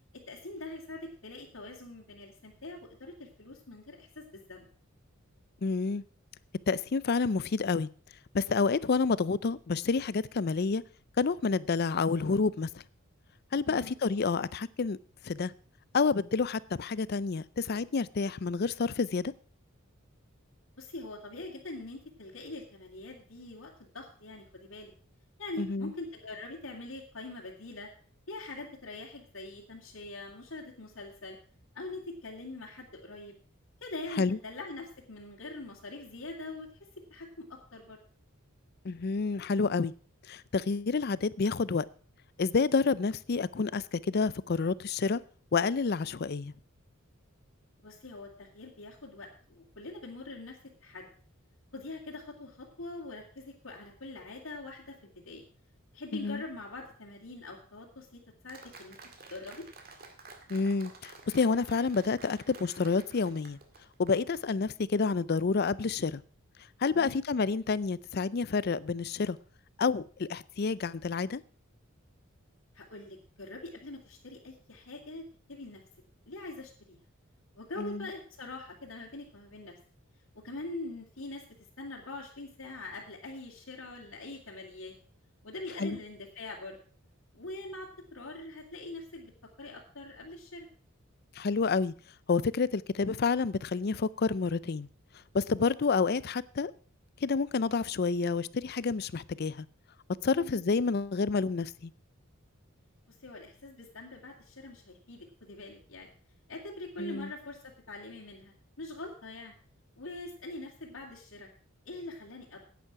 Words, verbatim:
التقسيم ده هيساعدِك تلاقي توازن بين الاستمتاع وإدارة الفلوس من غير إحساس بالذنب. إمم، التقسيم فعلًا مفيد أوي، بس أوقات وأنا مضغوطة باشتري حاجات كمالية كنوع من الدلع أو الهروب مثلًا، هل بقى في طريقة أتحكم في ده أو أبدّله حتى بحاجة تانية تساعدني أرتاح من غير صرف زيادة؟ بُصّي، هو طبيعي جدًا إن أنتِ تلجئي للكماليات دي وقت الضغط يعني خدي بالِك، يعني اهم. ممكن تجرّبي تعملي قايمة بديلة فيها حاجات بتريّحِك زي تمشية، مشاهدة مسلسل، أو إن أنتِ تتكلمي مع حد قريب، كده يعني حلو. هتدلّعي نفسِك من غير مصاريف زيادة وتحسي بتحكُّم أكتر برضه. اهم، حلو أوي. تغيير العادات بياخد وقت، إزاي أدرّب نفسي أكون أذكى كده في قرارات الشرا وأقلل العشوائية؟ بُصّي، هو التغيير بياخد وقت وكلنا بنمُر بنفس التحدي، خديها كده خطوة، خطوة وركّزي ك على كل عادة واحدة في البداية. تحبي اهم. نجرّب مع بعض تمارين أو خطوات بسيطة تساعدِك إن أنتِ تتدرّبي؟ إمم، بُصّي هو أنا فعلًا بدأت أكتب مشترياتي يوميًا، وبقيت أسأل نفسي كده عن الضرورة قبل الشرا. هل بقى في إمم. تمارين تانية تساعدني أفرّق بين الشرا أو الاحتياج عند العادة؟ هاقول لِك جرّبي قبل ما تشتري أي حاجة تكتبي لنفسِك ليه عايزة أشتريها، وجاوبي إمم. بقى بصراحة كده ما بينِك وما بين نفسِك، وكمان في ناس بتستنى أربعة وعشرين ساعة قبل أي شرا لأي كماليات، وده حلو. بيقلل الاندفاع برضه، ومع التكرار هتلاقي نفسِك بتفكّري أكتر قبل الشرا. حلو أوي. هو فكرة الكتابة فعلًا بتخلّيني أفكّر مرّتين، بس برضه أوقات حتى كده ممكن أضعف شوية وأشتري حاجة مش محتاجاها، أتصرّف إزاي من غير ما ألوم نفسي؟ بُصّي، هو الإحساس بالذنب بعد الشرا مش هيفيدِك خدي بالِك يعني، اعتبري كل إمم. مرّة فرصة تتعلمي منها، مش غلطة يعني، واسألي نفسِك بعد الشرا إيه اللي خلّاني أطلب؟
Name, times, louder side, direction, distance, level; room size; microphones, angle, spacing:
voice 1, 0.1-4.7 13.6-14.0 20.7-24.9 25.4-27.9 28.3-31.4 31.7-33.3 33.8-36.7 37.1-38.0 47.8-51.1 51.7-55.0 55.3-55.4 55.9-59.7 66.9-67.2 72.7-75.8 76.3-77.0 77.5-79.7 80.3-81.4 81.8-84.9 85.4-86.8 87.3-89.3 89.6-90.7 100.3-100.6 103.2-106.1 106.5-109.5 110.0-111.5 111.9-112.6, left 2 dB, 75° left, 2.5 m, -43 dB
voice 2, 5.6-6.0 6.7-7.9 8.3-10.8 11.2-12.8 13.5-15.0 15.2-15.5 15.9-19.3 25.6-25.9 34.2-34.4 38.8-39.9 40.3-41.9 42.4-45.2 45.5-46.5 56.1-56.4 60.5-63.6 64.0-66.2 66.8-69.4 69.8-71.4 77.8-78.1 85.8-86.0 91.4-91.9 92.3-94.9 95.3-96.7 97.2-99.7 100.2-101.9 107.0-107.3, left 4 dB, 50° left, 0.5 m, -29 dB
Applause, 58.5-64.4, right 4 dB, 45° right, 2.0 m, -51 dB
10.5 x 9.4 x 5.9 m
head